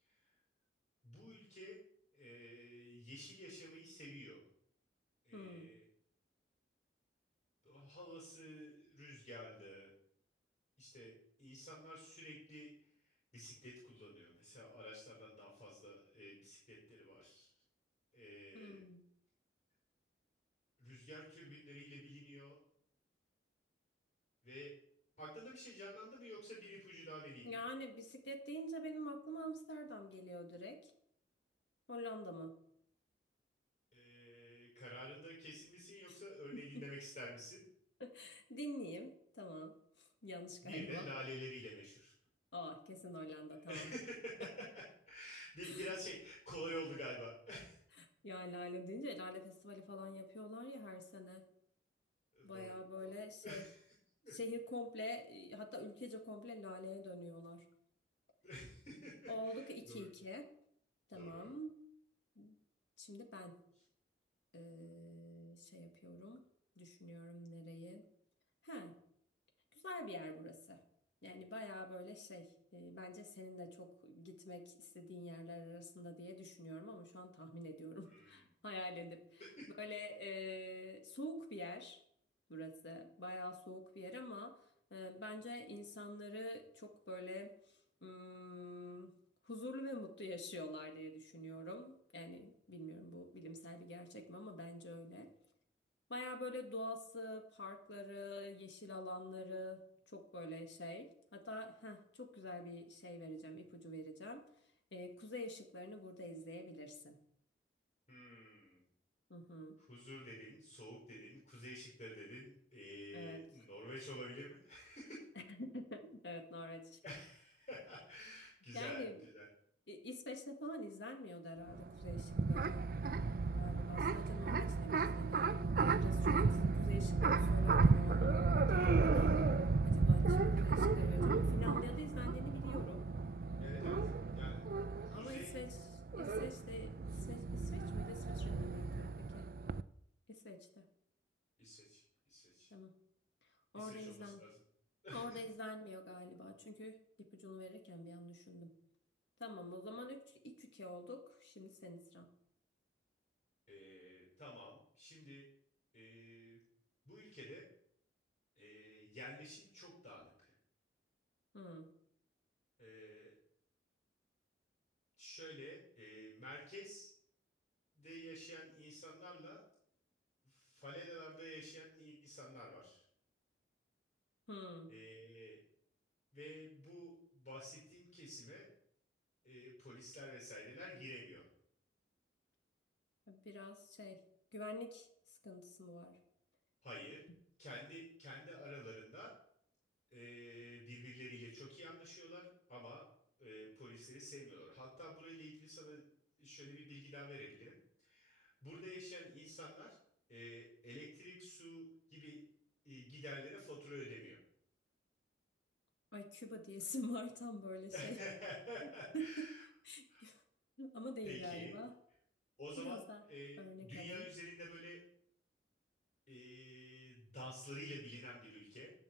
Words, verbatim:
Bu ülke e, yeşil yaşamayı seviyor. E, hmm. Havası rüzgarlı. İşte insanlar sürekli bisiklet kullanıyor. Mesela araçlardan daha fazla e, bisikletleri var. E, hmm. Rüzgar türbinleriyle biliniyor. Ve aklında bir şey canlandı mı yoksa bir ipucu daha vereyim mi? Yani bisiklet deyince benim aklıma Amsterdam geliyor direkt. Hollanda mı? Ee, kararında kesin misin yoksa örneği dinlemek ister misin? Dinleyeyim. Tamam. Yanlış galiba. Bir de laleleriyle meşhur. Aa, kesin Hollanda, tamam. bir, biraz şey kolay oldu galiba. Ya lale deyince lale festivali falan yapıyorlar ya her sene. Bayağı böyle şey şehir komple, hatta ülkece komple laleye dönüyorlar. Olduk iki iki. Tamam. Şimdi ben ee, şey yapıyorum. Düşünüyorum nereyi. Ha, güzel bir yer burası. Yani bayağı böyle şey, e, bence senin de çok gitmek istediğin yerler arasında diye düşünüyorum ama şu an tahmin ediyorum. Hayal edip. Böyle e, soğuk bir yer burası. Bayağı soğuk bir yer ama e, bence insanları çok böyle hmm, huzurlu ve mutlu yaşıyorlar diye düşünüyorum. Yani bilmiyorum bu bilimsel bir gerçek mi ama bence öyle. Bayağı böyle doğası, parkları, yeşil alanları çok böyle şey. Hatta heh, çok güzel bir şey vereceğim, ipucu vereceğim. Ee, kuzey ışıklarını burada izleyebilirsin. Hmm. Hı hı. Huzur dedin, soğuk dedin, kuzey ışıkları dedin. Ee, evet. Norveç olabilir mi? Evet, Norveç. Güzel, yani, güzel. İsveç'te falan izlenmiyordu herhalde kuzey ışıkları. Sadece Norveç'te izleniyor. Kuzey ışıkları sonra Finlandiya'da izlendiğini biliyorum. Evet, evet. Yani, ama kuzey... İsveç, İsveç'te, İsveç, İsveç miydi? İsveç'te miydi? Peki. İsveç'te. İsveç, İsveç. Tamam. Orada, İsveç izlen... Orada izlenmiyor galiba. Çünkü ipucunu verirken bir an düşündüm. Tamam, o zaman iki iki olduk. Şimdi senin sıran. Ee, tamam. Şimdi e, bu ülkede e, yerleşim çok dağınık. Hmm. E, şöyle e, merkezde yaşayan insanlarla falelalarda yaşayan insanlar var. Hmm. E, ve bu bahsettiğim kesime e, polisler vesaireler giremiyor. Biraz şey, güvenlik sıkıntısı mı var? Hayır, kendi kendi aralarında e, birbirleriyle çok iyi anlaşıyorlar ama e, polisleri sevmiyorlar. Hatta burayla ilgili sana şöyle bir bilgi daha verebilirim. Burada yaşayan insanlar e, elektrik, su gibi e, giderlere fatura ödemiyor. Ay, Küba diyesim var tam böyle şey. Ama değil Peki. galiba. O zaman e, dünya alayım. üzerinde böyle e, danslarıyla bilinen bir ülke.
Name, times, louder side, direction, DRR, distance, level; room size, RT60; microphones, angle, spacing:
voice 1, 1.0-1.8 2.1-4.4 5.2-5.8 7.6-9.9 10.8-12.7 13.3-17.5 18.1-18.8 20.8-22.6 24.4-24.7 25.2-27.6 33.9-37.6 40.6-42.1 43.7-44.5 44.7-47.8 52.3-53.1 53.4-53.8 54.2-54.3 58.4-60.0 61.1-61.5 78.0-78.4 79.6-79.7 108.1-108.8 109.9-115.2 117.0-119.1 119.3-119.5 133.6-134.0 134.3-135.6 141.6-142.0 142.3-142.7 143.7-144.5 145.0-145.4 153.7-155.4 155.9-156.6 157.0-157.6 158.6-160.5 162.8-163.3 165.2-167.1 167.9-169.6 170.4-173.0 174.9-175.6 176.3-178.7 179.4-181.4 186.8-187.2 187.6-189.3 190.1-193.0 193.4-196.0 196.4-197.8 198.1-199.9 200.3-201.8 202.1-202.4 202.8-204.4 207.9-209.6 210.1-210.3 211.2-211.7 212.6-213.0 213.3-215.0 216.3-218.9, equal, 40° left, -3 dB, 5.0 m, -51 dB
voice 2, 5.3-5.7 18.5-19.1 27.4-30.9 31.9-32.5 36.1-36.2 36.5-36.6 38.0-41.1 42.5-43.9 45.6-45.8 48.0-51.5 52.4-53.7 54.3-57.6 59.3-60.4 61.1-61.8 62.4-62.5 63.0-63.6 64.5-66.4 66.8-68.0 68.6-69.0 69.8-70.8 71.2-79.4 79.8-82.0 82.5-84.5 84.9-87.5 88.0-89.1 89.4-95.3 96.1-104.5 104.9-107.2 109.3-109.8 113.1-113.4 115.4-117.0 118.7-119.3 119.9-122.9 123.5-125.7 126.0-129.4 129.9-133.0 135.1-139.5 140.3-140.9 142.7-143.0 143.7-144.5 145.1-148.7 149.4-152.3 161.5-161.9 174.5-174.9 183.3-184.2 184.5-185.1 185.4-186.2 206.1-208.2 209.1-209.5 209.8-210.4 210.8-211.9 212.8-213.2 213.6-214.3, left 1 dB, 90° left, 4 dB, 1.8 m, -47 dB
sound 1, 121.7-139.8, right 4 dB, 55° right, 0.4 m, -34 dB
11.0 x 5.9 x 8.5 m, 0.65 s
head